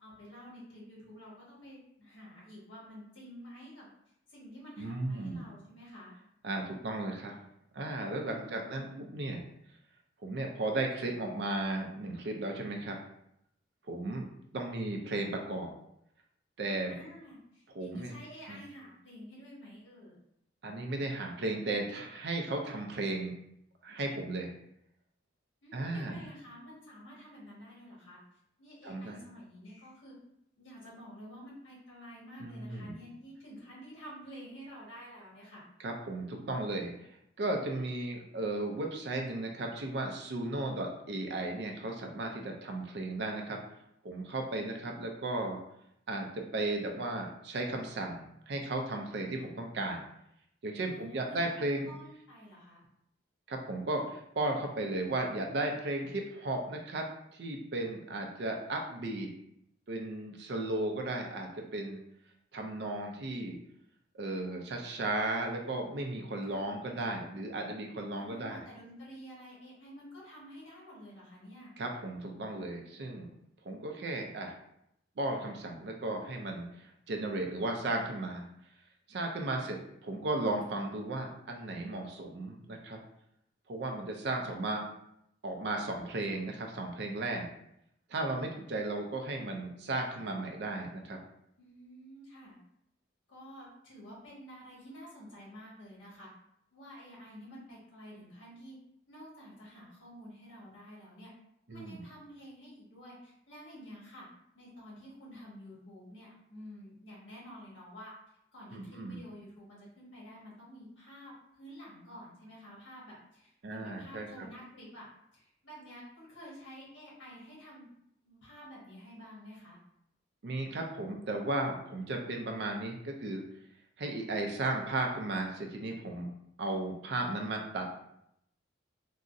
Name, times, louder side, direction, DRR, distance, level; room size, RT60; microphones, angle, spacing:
voice 1, 0.0-3.9 4.3-6.1 8.4-9.1 16.9-20.2 25.6-28.2 28.6-30.1 30.6-35.6 49.3-49.5 50.8-52.8 66.4-66.7 68.1-71.7 79.5-79.8 91.6-92.6 93.3-96.3 96.7-98.7 99.1-101.3 101.7-104.2 104.5-108.1 108.5-115.1 115.3-117.9 118.2-119.8, equal, 80° left, -5 dB, 1.3 m, -50 dB
voice 2, 4.8-5.4 6.4-7.4 7.7-9.4 10.2-13.0 13.9-14.3 14.5-15.7 16.6-16.9 17.7-18.1 18.5-18.6 20.6-23.3 23.8-24.5 25.7-26.3 28.8-29.2 32.4-33.0 35.8-36.9 37.4-43.6 44.0-45.6 46.1-50.0 50.6-51.9 53.5-59.3 59.9-62.0 62.5-63.6 64.2-68.6 71.8-73.3 73.6-74.5 75.2-78.5 79.1-83.0 83.7-84.8 85.4-87.5 88.1-91.2 101.7-102.0 108.7-109.2 113.6-114.5 120.4-123.4 124.0-126.3 126.6-128.0, right 2 dB, 60° right, 2 dB, 0.4 m, -35 dB
3.6 x 2.0 x 2.6 m, 0.77 s
head